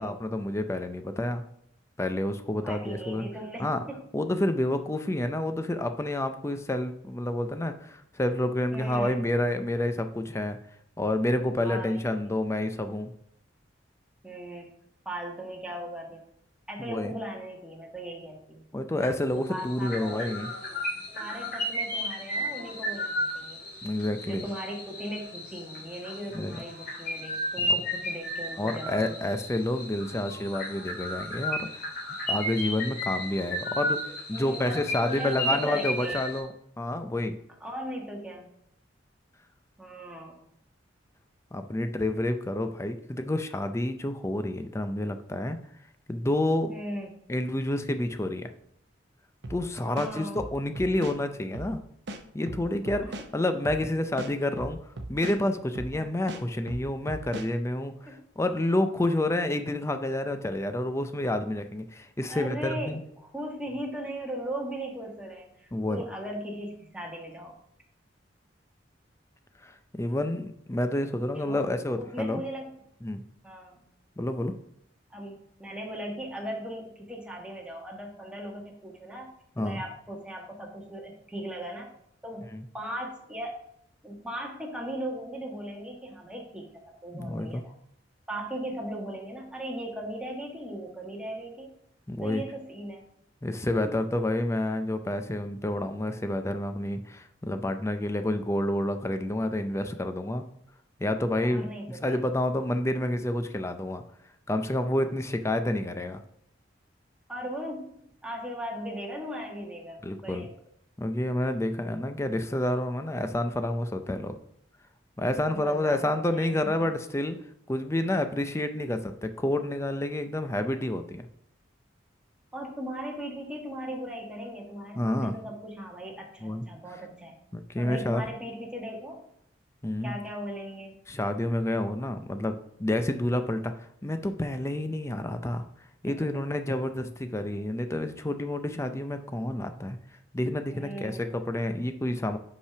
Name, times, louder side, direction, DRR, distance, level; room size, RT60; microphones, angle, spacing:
voice 1, 0.0-1.4 2.0-3.2 3.6-3.8 4.1-10.6 11.0-13.1 16.8-17.1 18.7-20.5 23.8-24.4 26.3-26.6 28.6-31.9 32.3-34.0 34.3-37.4 41.5-45.6 46.1-46.7 47.3-48.5 49.5-51.8 52.3-53.1 53.3-54.8 55.1-57.9 58.4-63.0 65.7-66.0 69.6-72.4 73.0-73.2 74.2-74.5 79.6-79.8 82.5-82.7 87.1-87.6 92.1-92.4 93.4-100.4 101.0-104.0 104.5-106.2 110.0-110.5 111.0-114.3 115.2-117.4 117.7-121.3 125.0-125.4 126.4-126.7 127.5-128.2 129.8-130.2 131.1-135.6 136.0-140.0 140.3-142.4, left 1 dB, 15° left, 8 dB, 0.5 m, -29 dB
voice 2, 2.6-4.1 8.7-9.2 11.6-12.0 14.2-14.7 15.0-16.2 16.7-18.6 19.5-20.3 21.1-23.6 24.3-29.5 34.3-36.2 37.6-38.5 39.8-40.3 46.7-47.1 49.8-50.4 53.0-53.1 53.6-53.7 55.9-56.1 58.1-58.3 62.3-67.5 71.3-71.7 72.0-72.7 73.4-73.9 75.1-79.3 79.6-81.9 82.2-82.5 82.7-83.5 84.0-86.7 87.0-87.7 88.3-91.7 92.2-93.1 93.8-93.9 101.4-102.2 107.3-110.5 115.5-116.9 122.5-127.4 127.8-129.2 130.0-130.9 136.0-136.5 137.5-137.6 140.7-141.3, right 1 dB, 5° right, -1 dB, 1.4 m, -38 dB
sound 1, 19.0-19.3 19.6-36.4, equal, 55° left, 2.3 m, -33 dB
sound 2, 49.4-49.6 50.0-51.2 51.5-51.7 52.1-53.3 53.6-53.8 54.2-55.4 55.7-55.9 56.3-57.5, right 1 dB, 60° right, 0.7 m, -38 dB
5.5 x 5.0 x 5.7 m, 0.73 s
head